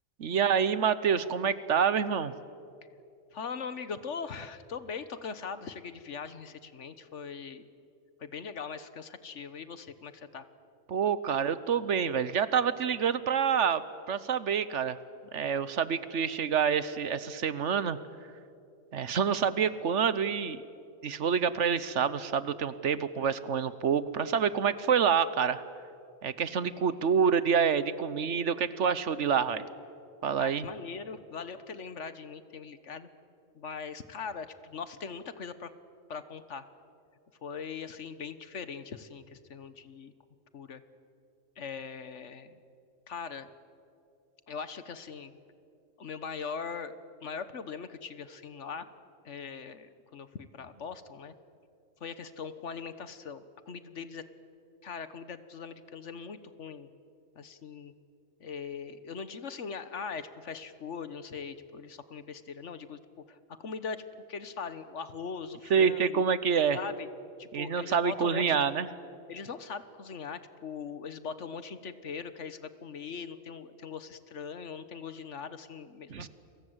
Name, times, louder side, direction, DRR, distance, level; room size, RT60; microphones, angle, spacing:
voice 1, 0.2-2.3 10.9-13.8 14.1-15.0 15.3-18.0 18.9-20.6 21.0-25.6 26.2-29.6 30.2-30.7 65.7-66.8 67.5-68.9 76.1-76.3, right 7 dB, 65° right, 15 dB, 1.2 m, -27 dB
voice 2, 3.3-7.7 8.2-10.5 30.4-33.1 33.5-35.7 36.1-36.6 37.4-40.1 40.5-40.8 41.6-42.6 43.1-43.5 44.5-45.4 46.0-46.9 47.2-48.9 49.2-51.3 52.0-54.2 54.8-56.9 57.3-57.9 58.4-63.0 63.3-64.0 64.3-66.2 66.7-67.1 67.4-68.6 69.3-76.3, left 6 dB, 65° left, 12 dB, 1.5 m, -40 dB
29.5 x 23.5 x 8.1 m, 2.6 s
omnidirectional pair, 1.3 m